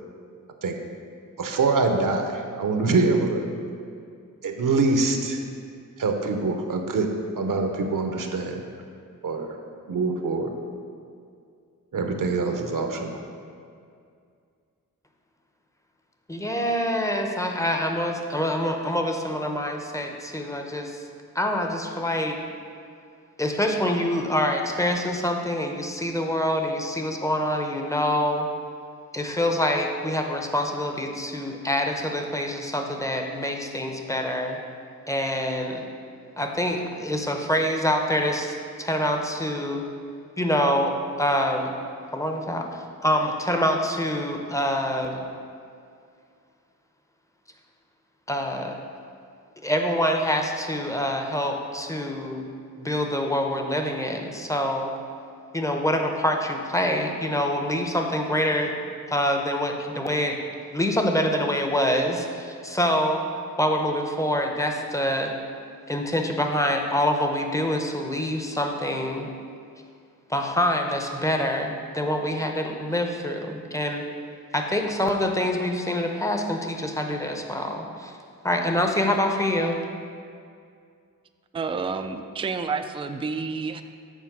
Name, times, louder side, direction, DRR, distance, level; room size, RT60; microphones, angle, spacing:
voice 1, 1.4-3.4 4.4-5.4 6.0-7.1 7.4-8.6 9.2-9.5 9.9-10.5 11.9-13.2, right 3 dB, 65° right, 4 dB, 0.8 m, -24 dB
voice 2, 16.3-21.0 21.3-22.4 23.4-28.5 29.1-34.6 35.1-35.9 36.4-39.8 40.4-41.7 42.1-45.3 48.3-48.8 49.6-52.4 52.8-54.9 55.5-60.4 60.7-63.2 63.6-65.3 65.9-69.3 70.3-74.0 74.5-78.1 78.4-79.8, left 1 dB, 10° left, 3 dB, 0.7 m, -26 dB
voice 3, 81.5-83.8, right 5 dB, 15° right, 8 dB, 0.3 m, -29 dB
8.2 x 4.2 x 6.0 m, 2.3 s
wide cardioid pair, 100°, 35 cm